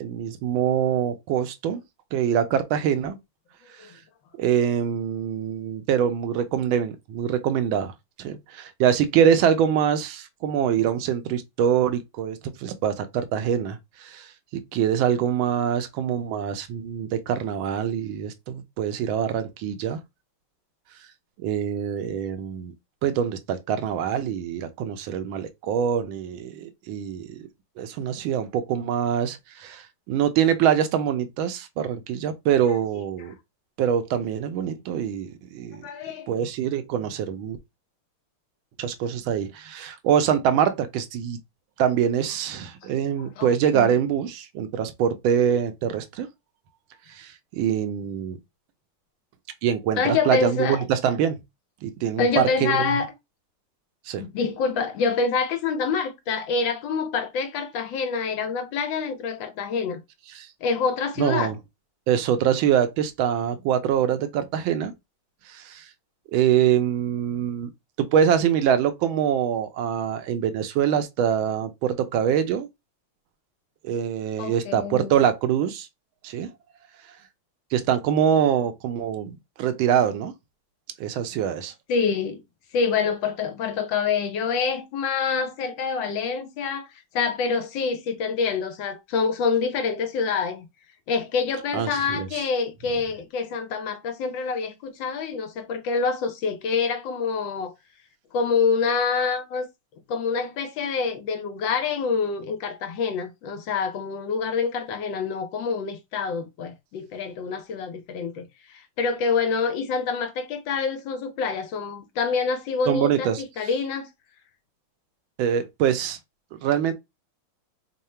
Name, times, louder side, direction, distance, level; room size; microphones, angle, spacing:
voice 1, 0.0-1.8 2.1-3.2 4.4-7.9 8.2-20.0 21.4-22.7 23.0-27.5 27.8-33.3 33.8-35.8 36.3-37.6 38.8-41.4 41.8-46.3 47.1-48.4 49.6-51.4 51.8-53.0 54.0-54.2 60.4-60.5 61.2-61.6 62.1-64.9 65.5-65.9 66.3-67.7 68.0-72.7 73.8-75.9 76.2-76.5 77.7-80.3 81.0-81.7 91.7-92.4 112.9-113.4 115.4-116.2 116.5-116.9, right 9 dB, 75° right, 1.4 m, -24 dB
voice 2, 35.8-36.4 42.8-42.9 43.4-43.9 50.0-50.8 52.2-53.1 54.2-60.0 60.6-61.5 74.4-75.1 81.9-82.4 82.7-90.7 91.1-97.7 98.3-99.7 100.1-114.1, left 5 dB, 70° left, 1.3 m, -26 dB
3.8 x 2.0 x 4.2 m
omnidirectional pair, 2.4 m